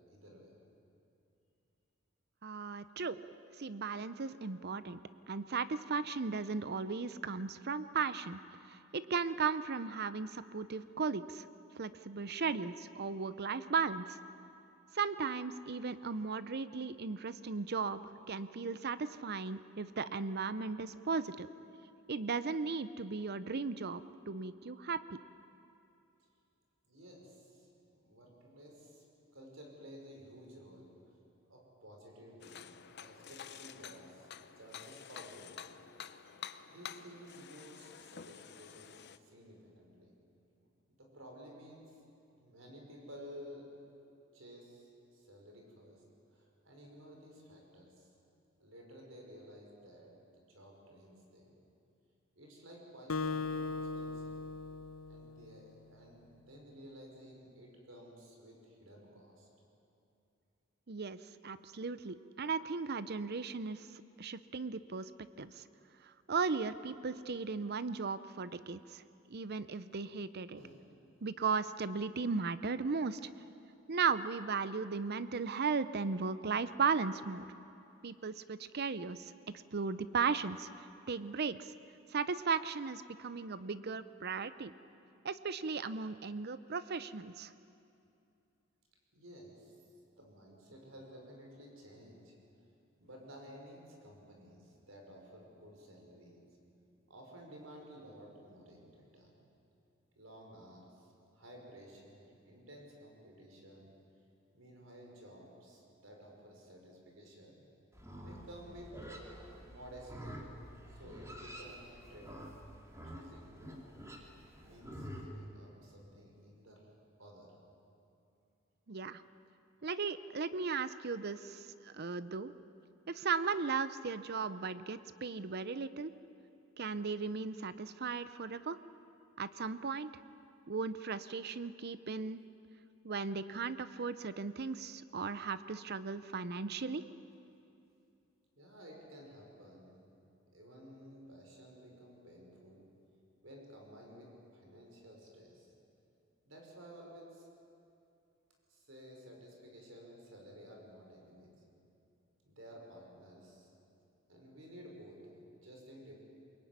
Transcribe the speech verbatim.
Uh, true. See, balance is important, and satisfaction doesn't always comes from passion. It can come from having supportive colleagues, flexible schedules, or work-life balance. Sometimes even a moderately interesting job can feel satisfying if the environment is positive. It doesn't need to be your dream job to make you happy. Yes, workplace culture plays a huge role. A positive team, respect seniors, journey forward. These things makes motivation significantly. The problem is many people chase salary first and ignore these factors. Later they realize that the job drains them. It's like buying something expensive and they and then realizing it comes with hidden cost. Yes, absolutely. And I think our generation is shifting the perspectives. Earlier, people stayed in one job for decades, even if they hated it, because stability mattered most. Now we value the mental health and work life balance more. People switch careers, explore the passions, take breaks. Satisfaction is becoming a bigger priority, especially among younger professionals. Yes, the mindset has definitely changed. But the heinings companies that offer good salaries often demand a lot more in return. Long hours, high pressure, intense competition. Meanwhile, jobs that offer satisfaction may come with modest pay. So it's become a trade-off. Choosing one means giving up something in the other. Yeah. Let, me let me ask you this uh, though. If someone loves their job but gets paid very little, can they remain satisfied forever? At some point, won't frustration keep in when they can't afford certain things or have to struggle financially? Yeah, it can happen. Even passions become painful when combined with financial stress. That's why I always say satisfaction and salary are not enemies. They are partners and we need both just in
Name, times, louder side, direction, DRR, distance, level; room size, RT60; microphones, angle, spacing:
voice 1, 0.1-0.5 12.2-12.5 26.9-29.0 29.3-31.2 31.4-34.3 34.6-35.6 36.6-40.1 40.9-42.0 42.3-43.7 44.3-46.0 46.3-48.1 48.6-51.5 52.4-54.4 55.1-59.5 70.5-70.9 89.1-89.7 90.2-92.3 93.0-96.4 97.1-99.3 100.2-103.9 104.5-107.6 108.2-109.0 109.7-110.5 110.9-112.5 113.0-113.9 114.6-116.9 117.2-117.5 136.5-136.7 138.6-140.2 140.5-142.9 143.4-145.7 146.4-147.5 148.7-151.6 152.4-153.7 154.3-156.2, equal, 75° right, 0 dB, 5.7 m, -54 dB
voice 2, 2.4-3.2 3.6-5.0 5.3-8.4 8.7-11.5 11.7-14.2 14.9-18.0 18.3-21.5 22.1-24.0 24.3-25.2 60.9-63.9 64.2-65.1 65.4-65.6 66.0-69.0 69.3-70.6 71.2-73.2 73.9-77.5 78.0-79.3 79.7-80.7 81.1-81.7 82.1-84.7 85.2-87.5 118.9-119.2 119.8-122.5 123.1-126.1 126.8-128.8 129.4-130.1 130.7-132.4 133.0-137.0, right 5 dB, 55° right, 14 dB, 0.7 m, -36 dB
sound 1, 32.4-39.2, left 8 dB, 55° left, 0.8 m, -50 dB
Acoustic guitar, 53.1-55.9, left 4 dB, 80° left, 1.0 m, -39 dB
Livestock farm animals working animals, 107.9-115.2, equal, 15° right, 2.7 m, -49 dB
23.0 x 22.0 x 9.6 m, 2.6 s
head